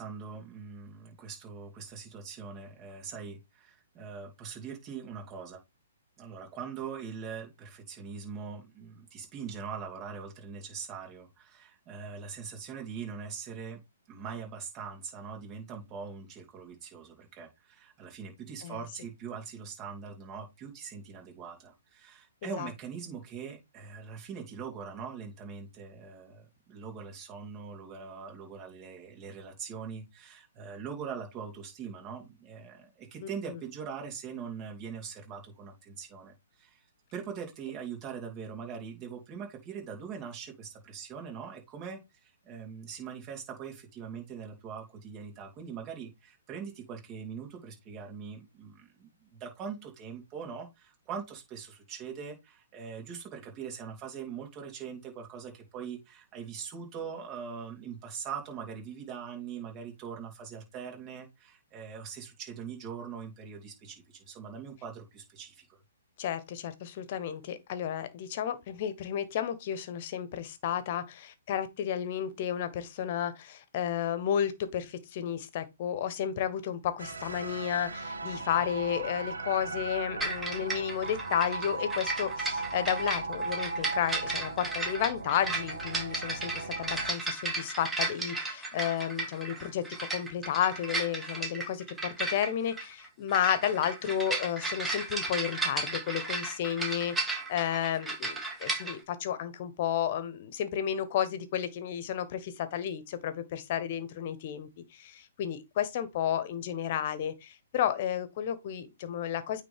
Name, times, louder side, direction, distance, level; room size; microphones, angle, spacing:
voice 1, 0.0-5.6 6.2-13.8 14.1-36.8 37.1-65.8, right 6 dB, 30° right, 3.1 m, -42 dB
voice 2, 33.2-33.6 66.2-109.6, left 9 dB, 45° left, 1.2 m, -32 dB
sound 1, 77.0-87.1, right 3 dB, 85° right, 1.4 m, -37 dB
sound 2, 80.2-99.0, right 3 dB, 10° right, 1.6 m, -35 dB
9.1 x 3.7 x 3.6 m
hypercardioid pair, 130°, 0 cm